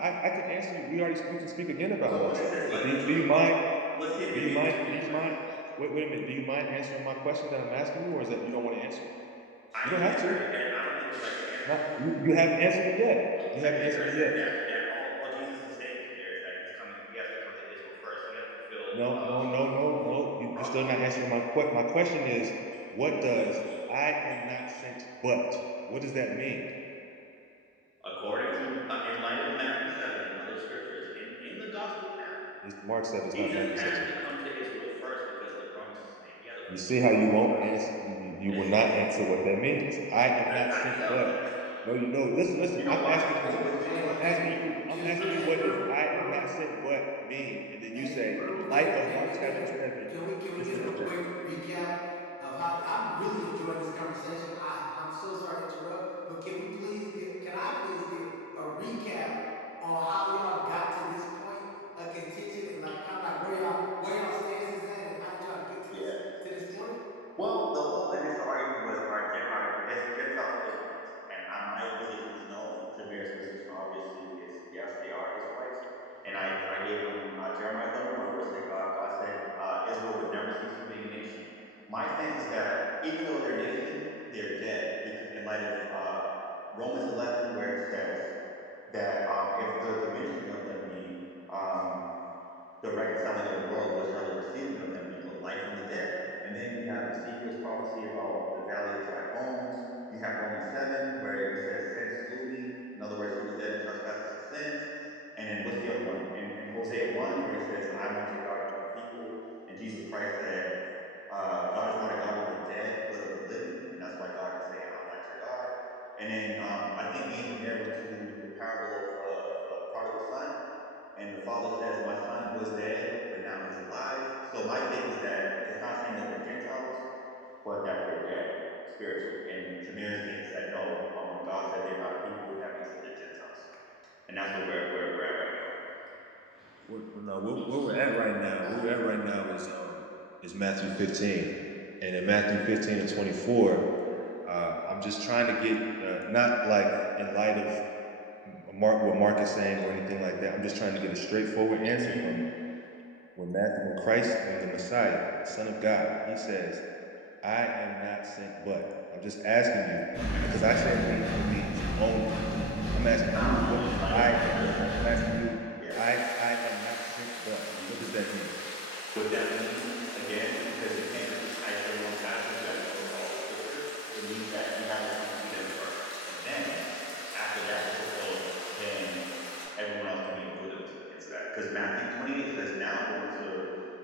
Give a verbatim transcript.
I, I can answer you. We already we can speak again about it. Do you, do you mind? Do you mind? Do you mind? Wait, wait a minute. Do you mind answering my question that I'm asking you, or is that you don't want to answer? You don't have to. No, you, you haven't answered it yet. You haven't answered it yet. No, no, no, no, no. You're still not answering my question. My question is, what does I am not sent but? What does that mean? According to, uh, in light of Matthew seven and other scriptures, in, in the Gospel of Matthew, it's Mark seven, it's not Matthew seven. Jesus had to come to Israel first because of the promises made. You see how you won't answer, you will not answer what that means. I am not sent but. No, you know, listen, listen, I'm asking you, I'm asking you, I'm asking you what does I am not sent but mean? And then you say, light of Mark chapter seven. Can we, can we get a quick recap of how, I'm really enjoying this conversation. I, I'm so sorry to interrupt, but can we please get, can I please get a recap on how y'all got to this point of contention and like kind of like where y'all, where y'all stances at and how did y'all get to this, yeah. to this point? Well, the whole initial argument was, are, are Gentiles Israelites? And uh, my position is no, and Jameer's position obviously is yes, they are Israelites. And I, I gave him uh, Jeremiah eleven one, where said God, God said uh, Israel would never cease from being a nation. My stance is that even though they're a nation, they're dead, because in light of uh, Romans eleven, where it says that um, if the, the mentioning of them being um, the reconciling of the world was rather receiving of them being life from the dead. And then you have Ezekiel's prophecy about the valley of dry bones. You have Romans seven, where it says, sin slew me. In other words, he was dead in trespasses and sins. And then what's the other one? In, in Hosea one, where he says, I want to regard my people. And Jesus Christ said, uh, God is not a God of the dead, but of the living. And that's why God can say, I'm not your God. And then um, I think me and Jameer went to the parable of uh, the prodigal son. And the father says, my son was dead, but now he's alive. So my take is that it's not saying that they're Gentiles, but that they're dead spiritually. And Jameer's take is that no, um, when God said they're not a people, that means that they're Gentiles. And that's where we're, where we're at right now. Well, no, where, where we're at right now, where we're at right now is um, is Matthew fifteen. And in Matthew fifteen and twenty-four, uh, I'm just trying to get, uh, not like in light of Mark, what Mark is saying or anything like that. I'm just trying to get a straightforward answer from you. When Matthew, when Christ, when the Messiah, the Son of God, he says, I am not sent but. I'm just asking you, because I said he means only. I'm asking you what I am. I'm asking you, I, I am not sent but. What does that mean? What that means, again, because it can't just isolate one passage that we know all scripture. It means that you have to come to them first. And then, after that is fulfilled, then everyone else can be included into that. Because Matthew twenty-eight says, now go into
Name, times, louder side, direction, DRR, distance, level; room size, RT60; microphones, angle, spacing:
voice 1, 0.0-2.5 2.8-3.6 4.3-5.3 5.8-8.9 9.9-10.4 11.7-13.2 13.5-14.3 18.9-22.5 22.9-24.9 25.2-25.4 25.9-26.6 32.6-33.6 33.9-34.0 36.7-41.3 41.8-43.6 44.2-49.5 49.8-50.1 51.0-51.1 136.9-140.1 140.4-141.5 142.0-143.8 144.2-146.9 147.2-147.8 148.5-152.3 153.4-156.8 157.4-158.8 159.1-160.0 160.5-162.4 162.9-163.8 164.1-165.6 165.9-168.5, right 3 dB, 40° right, 3 dB, 0.3 m, -29 dB
voice 2, 2.1-3.4 3.9-5.2 9.7-11.8 13.8-19.8 20.5-20.7 23.0-23.4 28.0-32.5 33.3-37.2 38.5-38.9 40.5-41.9 42.8-44.2 65.9-66.2 67.4-71.0 71.3-75.7 76.2-81.5 81.9-86.3 86.7-88.2 88.9-91.1 91.5-92.0 92.8-96.1 96.4-99.8 100.1-105.0 105.3-109.3 109.7-110.7 111.3-115.7 116.2-120.5 121.1-127.0 127.6-128.5 129.0-133.6 134.3-135.7 136.6-137.1 137.6-137.8 151.9-152.2 160.3-160.4 163.3-164.2 164.5-165.0 165.8-166.0 167.7-168.0 168.8-171.4 171.6-173.8 174.1-176.8 177.3-178.4 178.7-179.2 179.8-180.8 181.2-183.6, equal, ahead, -11 dB, 1.1 m, -34 dB
voice 3, 43.5-44.5 44.9-45.8 46.1-46.4 47.9-49.7 50.1-51.9 52.4-56.0 56.3-58.3 58.5-59.3 59.8-61.6 62.0-66.0 66.4-67.0 138.6-138.9, left 1 dB, 50° left, -7 dB, 1.0 m, -35 dB
Engine, 160.1-165.4, equal, 30° left, 1.4 m, -32 dB
sound 1, 165.9-179.6, left 1 dB, 90° left, 1.0 m, -40 dB
5.3 x 3.1 x 3.1 m, 2.9 s
head